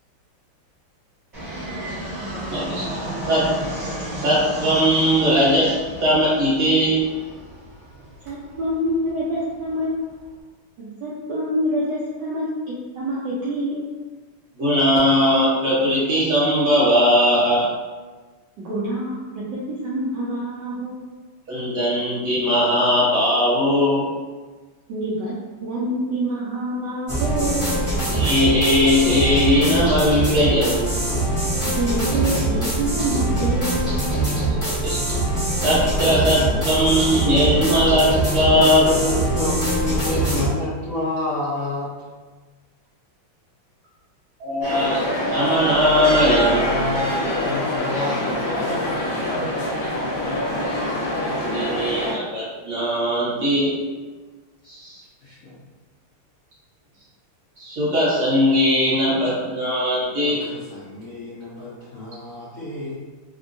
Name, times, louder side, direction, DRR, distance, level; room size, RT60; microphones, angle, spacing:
Fixed-wing aircraft airplane, 1.3-10.4, right 1 dB, 30° right, 0.9 m, -34 dB
voice 1, 2.5-2.9 3.3-3.5 4.2-5.7 6.0-7.0 14.6-17.6 21.5-24.1 28.1-31.0 34.6-35.0 35.6-39.1 44.4-46.6 51.2-53.7 54.7-55.0 57.6-60.4, equal, 55° right, -9 dB, 1.5 m, -19 dB
voice 2, 8.2-9.9 10.8-13.8 18.6-20.9 24.9-25.3 25.6-27.7 31.7-34.1, right 1 dB, 75° right, -8 dB, 1.0 m, -26 dB
sound 1, 27.1-40.5, right 2 dB, 15° left, 0.8 m, -23 dB
voice 3, 38.5-41.9 46.3-49.3 55.2-55.6 60.3-63.0, left 2 dB, 75° left, -10 dB, 0.7 m, -29 dB
sound 2, 44.6-52.1, left 1 dB, 55° left, 1.1 m, -25 dB
3.5 x 2.2 x 2.5 m, 1.3 s
omnidirectional pair, 2.4 m